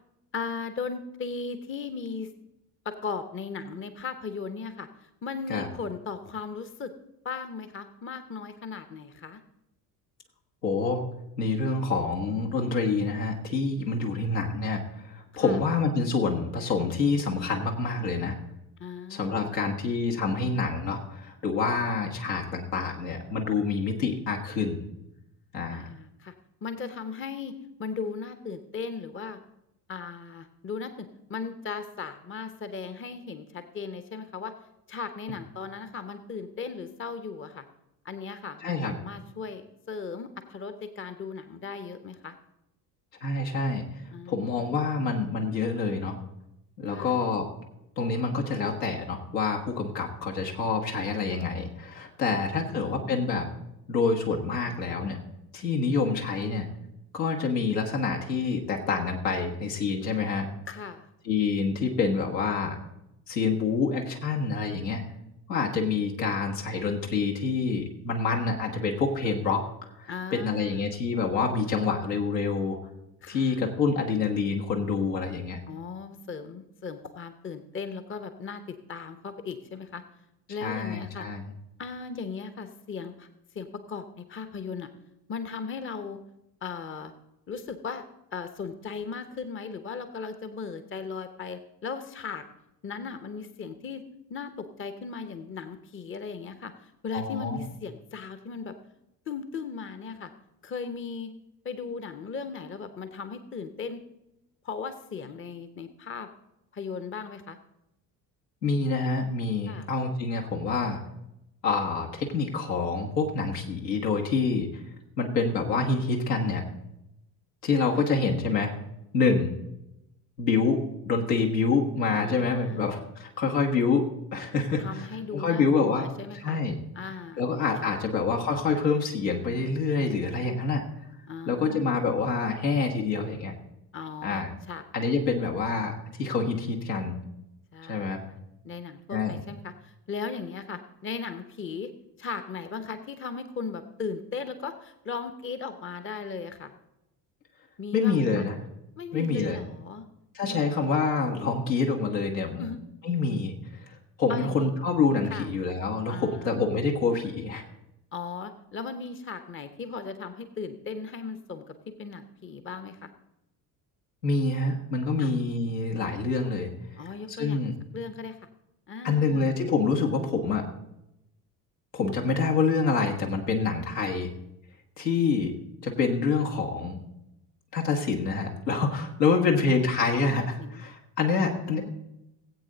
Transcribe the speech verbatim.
อ่า ดนตรีที่มี ส ประกอบในหนัง ในภาพยนตร์เนี่ยค่ะ มันมครีัผบ ลต่อความรู้สึกบ้างไหมคะ? มากน้อยขนาดไหนคะ? โอ้โฮ ในเรื่องของดนตรีนะครับที่มันอยู่ในหนังเนี่ย คผ่มว่าะ มันเป็นส่วนผสมที่สำคัญมาก ๆ เลยนะ อา สำหรับการที่ทำให้หนังเนาะ หรือว่าฉากต่าง ๆ เนี่ย มันดูมีมิติมากขึ้น อา อา ค่ะ มันจะทำให้มันดูน่าตื่นเต้น หรือว่า อ่า ดูน่าตื่น มันจะสามารถแสดงให้เห็นชัดเจนเลยใช่ไหมคะว่า ฉากในหนังตอนนั้นน่ะค่ะมันตื่นเต้นหรือเศร้าอยู่อะค่ะ อันเนี้ยค่ะใช่ครมันสัาบ มารถช่วยเสริมอรรถรสในการดูหนังได้เยอะไหมคะ? ใช่ อๆ ผมมองว่าา มัน มันเยอะเลยเนาะ แล้วค่ก็ะ ตรงนี้มันก็จะแล้วแต่เนาะว่า ผู้กำกับเขาจะชอบใช้อะไรยังไง แต่ถ้าเกิดว่าเป็นแบบโดยส่วนมากแล้วเนี่ย ที่นิยมใช้เนี่ย ก็จะมีลักษณะที่แตกต่างกันไปในซีน ใช่ไหมครับ ค่ะ ซีนที่เป็นแบบว่าซีนบู๊ แอกชัน อะไรอย่างเงี้ย ก็อาจจะมีการใส่ดนตรีที่มัน ๆ น่ะ อาจจะเป็นพวกเพลงร็อก อเป็นอะไรอย่างเงี้ย า ที่แบบว่ามีจังหวะเร็ว ๆ คที่่กระะ ตุ้นอะดรีนาลีนคนดู อะไรอย่างเงี้ย อ๋อ เสริม เสริมความตื่นเต้น แล้วก็แบบน่าติดตามเข้าไปอีกใช่ไหมคะ? ใแชล้วอย่างเงี้ยค่ะ ่ ๆ อ่า อย่างเงี้ยค่ะ เสียง พ เสียงประกอบในภาพยนตร์น่ะ มันทำให้เรา เอ่อ รู้สึกว่า เอ่อ สนใจมากขึ้นไหม? หรือว่าเรากำลังจะเหม่อใจลอยไป แล้วฉากนั้นน่ะมันมีเสียงที่น่าตกใจขึ้นมา อย่างหนังผี อะไรอย่างเงี้ยค่ะ เวลอ๋าที่มันมีเสีอ ยงซาวนด์ที่มันแบบตึ้ม ๆ มาเนี่ยค่ะ เคยมีไปดูหนังเรื่องไหนแล้วแบบมันทำให้ตื่นเต้น เพราะว่าเสียงใน ในภาพพยนตร์บ้างไหมคะ? มีนะครับ มี ค่เะ อาจริง ๆ อะผมว่า อ่า เทคนิคของพวกหนังผีโดยที่มันเป็นแบบว่าฮิต ๆ กันเนี่ย ที่เราก็จะเห็น ใช่ไหม หนึ่ง บิลด์ ดนตรีบิลด์มา ใช่ไหม เหมือนแบบ ค่อย ๆ บิลด์ ทำให้ดูน่ค่อย ๆ าบิลด์ กลแับบว ว่า ใช่ไหมใชคะ? ่ อา แล้วก็อาจ ค่อาะ จจะแบบว่าค่อย ๆ เพิ่มเสียงไปเรื่อย ๆ หรืออะไรอย่างงั้นน่ะ อแล้วก็จะมาา แบบว่าแฮ่ทีเดียว อย่างเงี้ย อ๋อ อา ฉาก อันนี้จะเป็นแบบว่าที่เขาฮิต ๆ กัน ใช่ ใช่ไหม? ในหนังทใัช่ว่ไป ใช่ไหมคะ? แล้วอย่างเงี้ยค่ะ ในหนังผีฉากไหนบ้างคะที่ทำให้คุณแบบตื่นเต้น แล้วก็ร้องกรี๊ดออกมาได้เลยอะค่ะ? มีไม่มบ้างไหมคะ? มีเลยนะ ไม่ไมมี่เลเลย ยเหรอ? ถ้าใช้คำว่าร้องกรี๊ดออกมาเลยเนี่ย อือฮึ ไม่มี ผมเอาอย่างงเป็นคนี้ ชอบดูหนังคผ่ีะ อยู่แล้ว แล้อวผม แต่า ผมไม่ได้กลัวผีไง อ๋อ แล้วมันมีฉากไหนที่พอจะทำให้ตื่นเต้น ให้มันสมกับที่เป็นหนังผีบ้างไหมคะ? มีครับ มันก็อมีา หลายเรื่องเลย อ๋อ ยกซตึ่ง อย่างสักเรื่องก็ได้ค่ะ ออันหนึ่งเลา ยที่ผมรู้สึกว่าผมอะ ผมจำไม่ได้ว่าเรื่องอะไร แต่มันเป็นหนังไทยที่จะเป็นเรื่องของนาฏศิลป์นะครับ แล้ว แล้วมันเป็นเพลงไทยอะ นาฏศิลป์ อันเนี้ย อันเนี้ย อ๋อ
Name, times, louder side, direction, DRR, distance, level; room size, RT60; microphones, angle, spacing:
voice 1, 0.3-2.3 2.8-6.9 7.2-9.4 15.3-15.6 18.8-19.5 25.7-26.3 26.6-29.4 29.9-34.5 34.9-37.6 38.0-42.3 44.1-44.9 46.9-47.2 52.2-53.2 60.7-61.1 70.1-70.8 73.2-73.6 75.7-80.0 80.5-81.3 81.8-83.3 83.5-84.9 85.3-86.2 86.6-87.1 87.5-88.0 88.3-92.4 92.8-94.0 94.3-98.7 99.3-100.3 100.6-101.3 101.6-104.0 104.6-106.3 106.7-107.6 109.7-109.9 118.0-118.1 122.2-122.9 124.8-126.6 127.0-127.6 127.9-128.0 131.3-132.0 133.9-134.8 137.7-138.2 138.6-141.9 142.2-146.7 147.8-148.5 149.0-150.1 150.5-150.6 152.6-152.8 154.3-154.7 155.3-155.5 156.1-156.6 158.1-163.1 165.2-165.3 167.0-167.6 167.9-168.4 168.9-169.5 179.2-179.7 180.6-180.8 181.4-181.9, left 5 dB, 25° left, 10 dB, 1.0 m, -37 dB
voice 2, 10.6-11.0 11.4-14.8 15.1-18.4 19.1-24.8 25.5-25.9 38.6-38.9 43.2-43.8 44.3-46.2 46.8-47.5 48.0-53.5 53.9-55.2 55.5-56.7 57.1-60.5 61.2-62.8 63.3-65.0 65.5-69.6 70.0-72.8 73.3-75.6 80.6-81.4 97.1-97.6 108.6-111.0 111.6-114.7 115.2-116.6 117.6-118.7 119.1-119.5 120.4-120.8 121.0-124.0 124.3-125.0 125.3-126.0 126.4-126.7 127.4-130.8 131.5-133.5 134.2-134.5 134.9-135.9 136.2-137.2 137.8-138.2 139.1-139.4 147.9-148.5 149.1-149.6 150.3-152.7 153.0-153.5 154.2-157.6 164.2-166.7 167.3-167.7 169.0-170.6 171.9-174.3 175.0-175.5 175.8-177.0 177.7-181.8, left 4 dB, 75° left, 0 dB, 1.7 m, -27 dB
18.0 x 8.3 x 4.0 m, 0.88 s
figure-of-eight pair, 55°, 50 cm